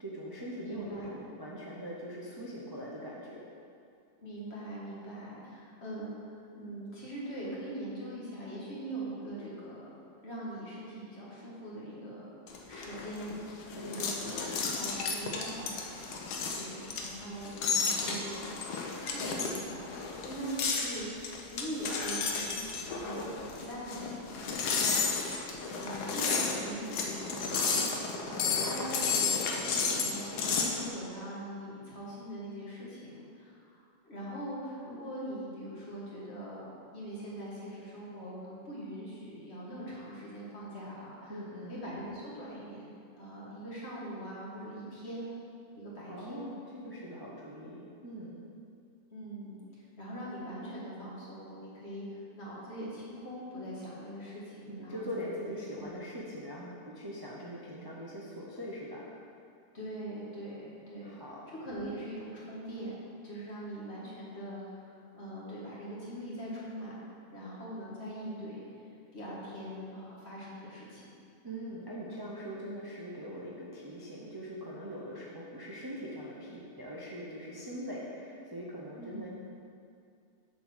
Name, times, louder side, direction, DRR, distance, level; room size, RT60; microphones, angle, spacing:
voice 1, 0.0-3.5 13.7-14.2 41.3-41.7 46.1-48.4 54.7-59.1 61.0-61.5 71.4-79.3, equal, 25° right, -5 dB, 0.5 m, -42 dB
voice 2, 0.6-1.2 4.2-6.1 6.5-9.8 10.2-12.3 12.7-13.4 13.7-21.1 21.4-25.0 25.8-27.7 28.2-29.5 29.9-36.7 36.9-41.3 41.7-42.9 43.2-45.3 45.8-46.5 49.1-55.0 55.7-55.9 59.7-61.1 61.6-64.9 65.1-68.7 69.1-71.1 78.9-79.3, right 1 dB, 40° left, -7 dB, 1.9 m, -42 dB
sound 1, 12.5-30.8, left 5 dB, 80° left, 1.4 m, -32 dB
7.3 x 4.2 x 6.1 m, 2.4 s
omnidirectional pair, 1.7 m